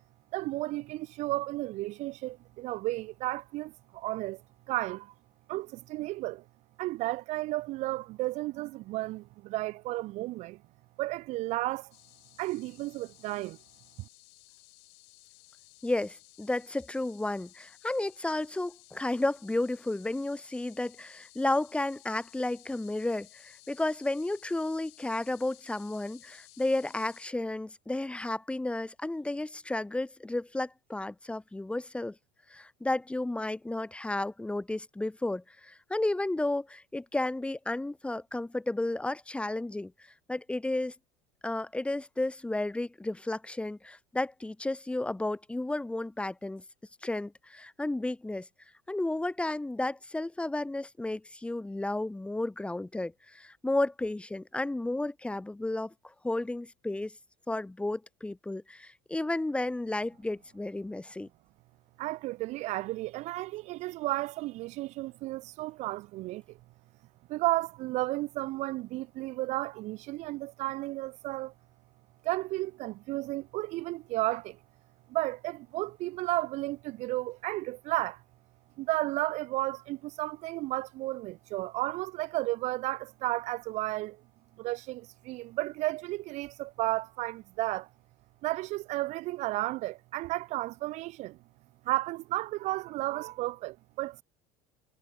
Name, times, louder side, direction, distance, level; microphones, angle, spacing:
voice 1, 0.3-4.4 4.7-5.1 5.5-6.4 6.8-10.6 11.0-11.9 12.4-13.6 62.0-66.4 67.3-71.5 72.2-74.6 75.1-78.2 78.8-84.2 84.6-87.9 88.4-91.4 91.9-94.2, right 19 dB, 55° right, 0.6 m, -33 dB
sound 1, 11.9-27.3, left 30 dB, 75° left, 4.2 m, -57 dB
voice 2, 15.8-32.2 32.5-39.9 40.3-40.9 41.4-46.6 47.0-48.5 48.9-57.1 57.5-61.3, left 2 dB, 10° left, 1.8 m, -32 dB
supercardioid pair, 100°, 14 cm